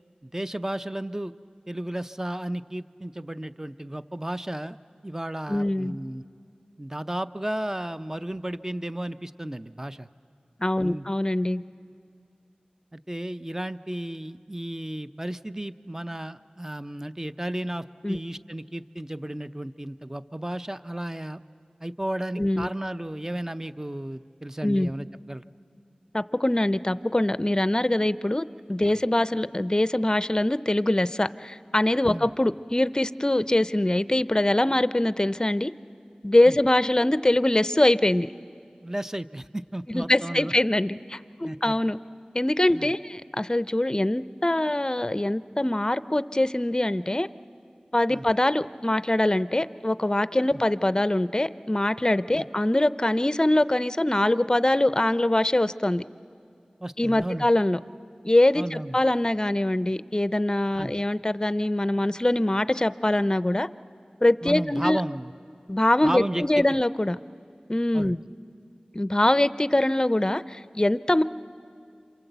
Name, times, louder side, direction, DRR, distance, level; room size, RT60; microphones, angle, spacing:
voice 1, 0.2-1.3 1.7-4.8 5.0-6.2 6.8-10.1 10.8-11.1 12.9-21.4 21.8-25.4 28.8-28.9 32.1-32.3 36.5-36.6 38.8-40.5 41.4-41.8 42.7-42.9 48.1-48.3 52.4-52.5 56.8-57.5 58.5-59.0 60.8-61.0 64.4-65.3 66.0-66.8 67.9-68.1, right 1 dB, 20° right, 12 dB, 0.7 m, -33 dB
voice 2, 5.5-5.9 10.6-11.6 18.0-18.2 22.4-22.7 24.6-24.9 26.1-35.7 36.2-38.3 39.9-42.0 42.3-47.3 47.9-56.0 57.0-57.8 58.2-63.7 64.2-65.0 65.7-67.2 67.7-68.2 68.9-71.2, left 1 dB, 25° left, 15 dB, 0.6 m, -23 dB
27.5 x 26.5 x 8.1 m, 2.4 s
wide cardioid pair, 40°, 3 cm